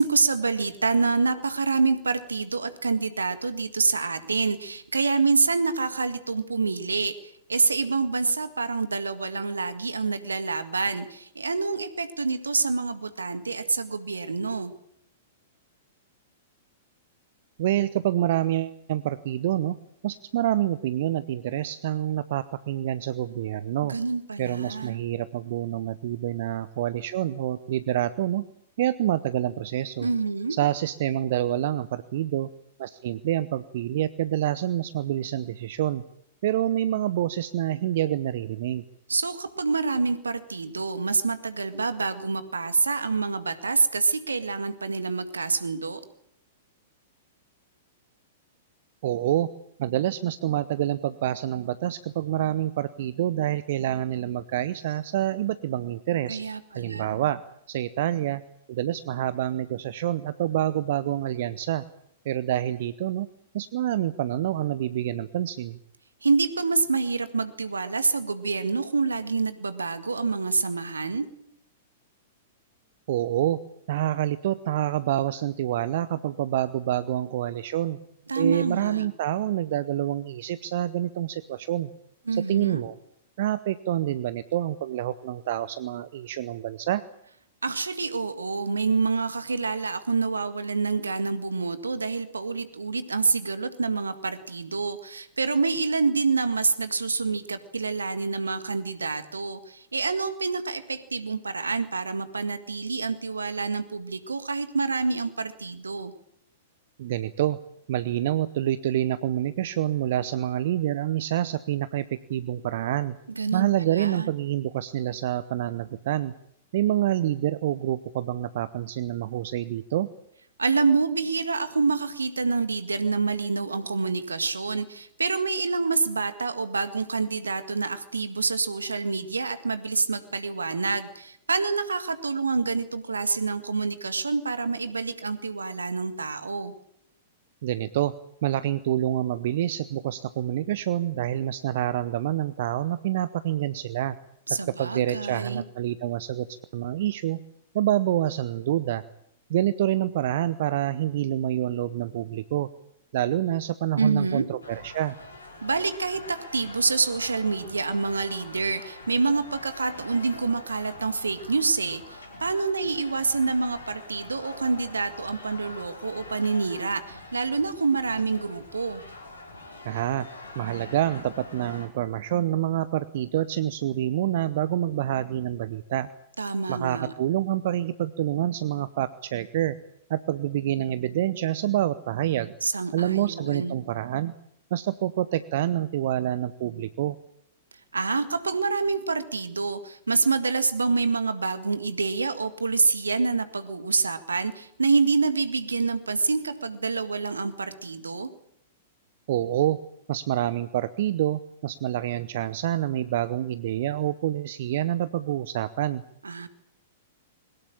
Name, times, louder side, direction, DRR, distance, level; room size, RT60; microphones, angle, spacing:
voice 1, 0.0-7.2 7.5-14.7 23.8-25.0 30.0-30.6 39.1-46.0 56.3-57.3 66.2-71.3 78.3-79.1 82.3-82.8 87.6-106.1 113.4-113.7 113.9-114.3 120.6-136.7 144.5-145.6 154.0-154.5 155.6-169.0 176.4-177.1 182.6-183.8 187.9-198.3 206.2-206.5, right 4 dB, 75° right, 12 dB, 1.9 m, -27 dB
voice 2, 17.6-19.8 20.0-24.0 24.4-28.4 28.8-30.1 30.5-32.5 32.8-36.0 36.4-38.8 49.0-49.5 49.8-56.4 56.7-57.4 57.7-58.4 58.7-61.8 62.2-63.3 63.5-65.8 73.1-73.6 73.9-78.0 78.4-81.9 82.5-82.9 83.4-87.0 107.0-107.6 107.9-113.2 113.5-116.3 116.7-120.1 137.6-138.1 138.4-144.1 144.5-147.4 147.7-149.0 149.5-152.7 153.1-155.1 169.8-170.3 170.6-176.1 176.7-179.8 180.1-182.5 182.9-184.3 184.7-187.2 199.3-199.8 200.1-206.0, right 12 dB, 50° right, 15 dB, 0.8 m, -27 dB
sound 1, 154.6-171.9, left 2 dB, 75° left, 5.2 m, -44 dB
22.0 x 19.5 x 8.9 m, 0.72 s
figure-of-eight pair, 105°, 0 cm